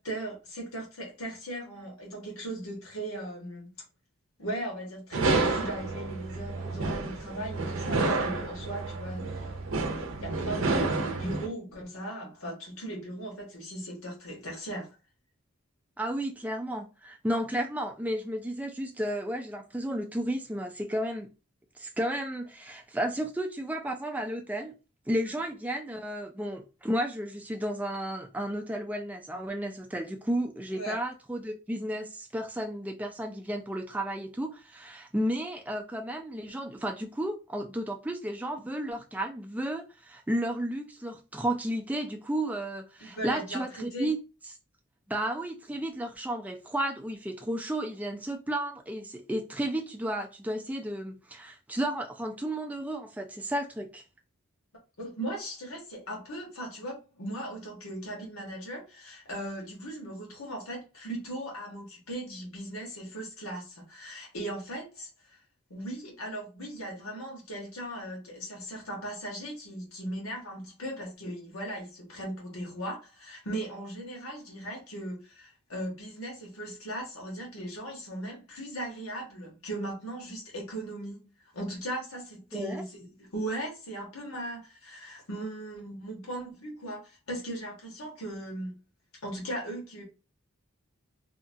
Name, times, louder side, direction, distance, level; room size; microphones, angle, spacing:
voice 1, 0.0-3.7 4.4-9.2 10.2-14.9 30.7-31.0 43.0-44.1 55.0-65.4 65.7-88.7 89.2-90.0, right 1 dB, 90° left, 1.2 m, -38 dB
sound 1, 5.1-11.5, right 3 dB, 70° right, 0.6 m, -30 dB
voice 2, 16.0-21.3 21.8-24.7 25.1-44.2 45.1-54.0 82.5-82.8, right 1 dB, 5° right, 0.3 m, -33 dB
2.8 x 2.3 x 2.6 m
head